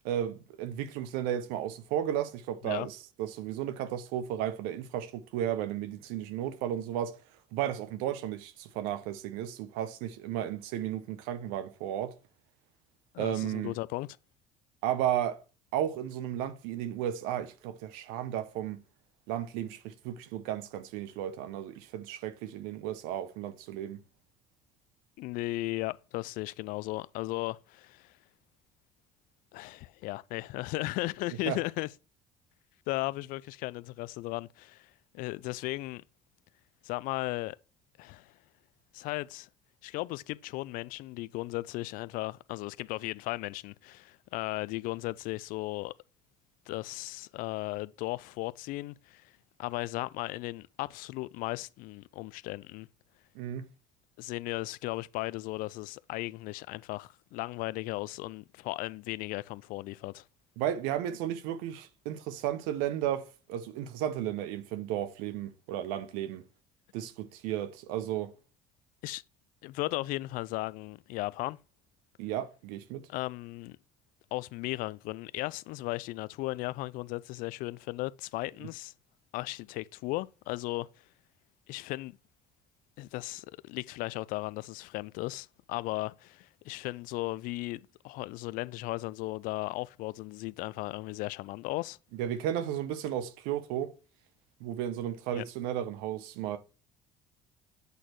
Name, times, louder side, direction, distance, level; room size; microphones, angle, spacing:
voice 1, 0.0-7.2 7.5-12.2 13.2-13.7 14.8-15.4 15.7-18.8 19.3-24.0 31.5-31.6 53.3-53.7 60.6-66.4 66.9-68.3 72.2-73.1 92.1-93.9 94.6-96.6, right 11 dB, 70° right, 0.7 m, -34 dB
voice 2, 13.1-14.1 25.2-28.2 29.5-31.9 32.9-36.0 36.8-37.6 38.0-38.3 38.9-39.5 39.8-45.9 46.7-49.3 49.6-52.9 54.2-60.2 69.0-69.2 69.6-71.6 73.1-73.8 74.3-78.9 79.3-80.9 81.7-82.2 83.0-92.0 95.3-95.4, left 20 dB, 65° left, 0.4 m, -36 dB
8.1 x 4.3 x 3.0 m
hypercardioid pair, 60°, 16 cm